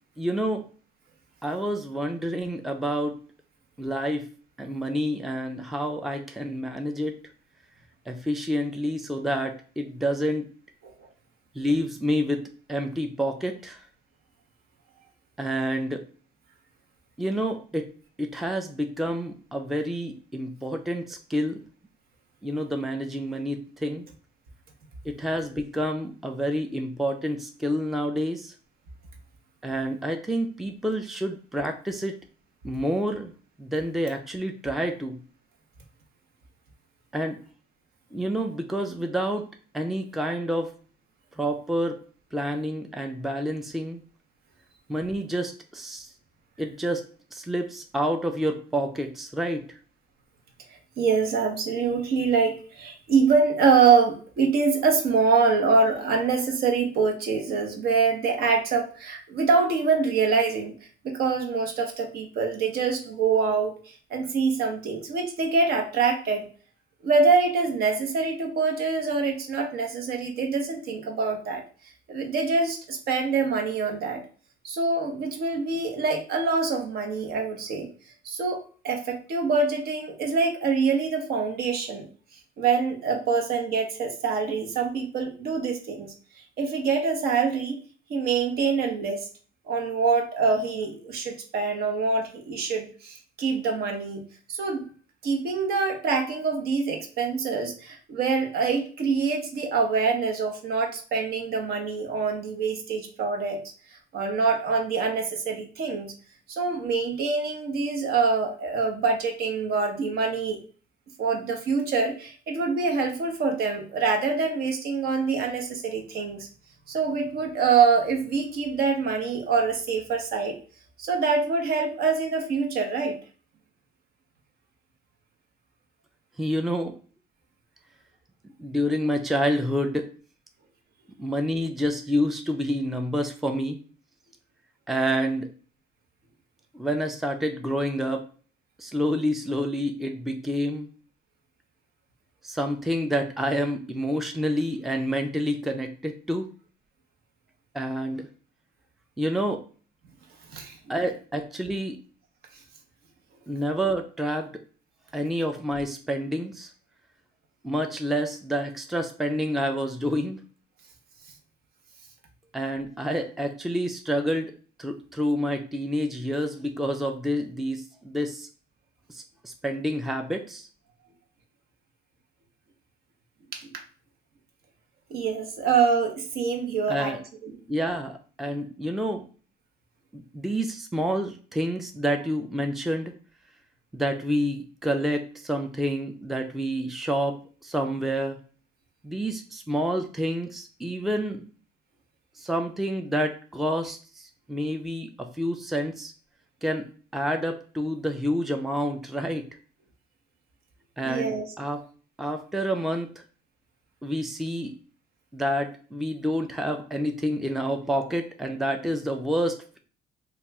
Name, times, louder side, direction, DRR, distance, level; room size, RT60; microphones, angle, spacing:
voice 1, 0.2-0.7 1.4-3.2 3.8-4.3 4.6-7.2 8.1-10.5 11.6-13.8 15.4-16.0 17.2-17.9 18.2-21.6 22.4-24.1 25.0-28.5 29.6-32.2 32.6-33.3 33.6-35.2 37.1-37.4 38.1-39.5 39.7-40.7 41.4-42.0 42.3-44.0 44.9-46.1 46.6-47.0 47.3-49.6 126.4-126.9 128.6-130.1 131.2-133.8 134.9-135.5 136.7-138.3 138.8-140.9 142.4-146.5 147.7-148.3 149.2-149.6 150.9-152.0 153.5-154.6 155.1-156.7 157.6-160.4 162.5-164.5 164.8-168.5 169.1-170.7 176.9-177.2 177.7-179.2 180.1-183.1 183.9-187.4 187.6-188.4 189.0-191.4 192.4-196.1 196.6-196.9 197.1-199.5 201.0-201.8 202.2-203.2 204.0-204.7 205.3-209.8, equal, ahead, 5 dB, 0.4 m, -28 dB
voice 2, 51.0-60.7 61.0-66.5 67.0-71.6 72.1-74.2 74.6-77.9 78.2-82.1 82.6-86.1 86.6-87.8 88.1-89.3 89.7-94.2 94.5-94.9 95.2-103.6 104.1-106.1 106.5-110.6 111.2-116.5 116.9-120.6 121.0-123.2 150.5-150.8 173.5-173.7 175.1-177.6 201.0-201.5, right 4 dB, 65° right, 3 dB, 0.8 m, -25 dB
2.9 x 2.4 x 3.4 m, 0.39 s
cardioid pair, 110°, 17 cm